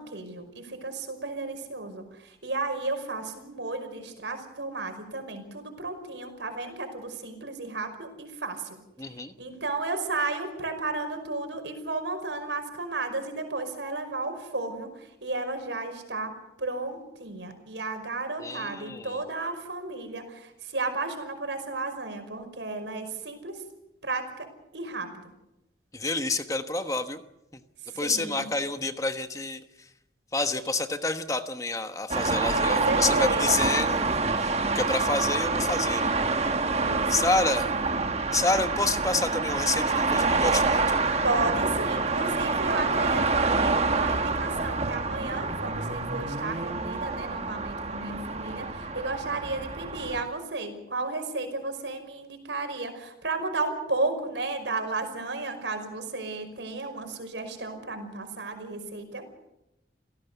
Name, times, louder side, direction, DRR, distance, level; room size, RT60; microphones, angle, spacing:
voice 1, 0.0-8.8 9.1-23.6 24.0-24.5 24.7-25.3 27.8-28.6 32.1-33.8 36.7-37.5 37.9-38.2 41.2-59.2, right 3 dB, 85° right, 7 dB, 5.4 m, -33 dB
voice 2, 9.0-9.3 18.4-19.2 25.9-27.2 28.0-29.6 30.3-36.1 37.1-37.7 38.3-41.2, left 3 dB, 20° left, 8 dB, 1.2 m, -29 dB
sound 1, 32.1-50.2, right 3 dB, 35° right, 1.2 m, -27 dB
28.0 x 17.0 x 6.9 m, 0.89 s
head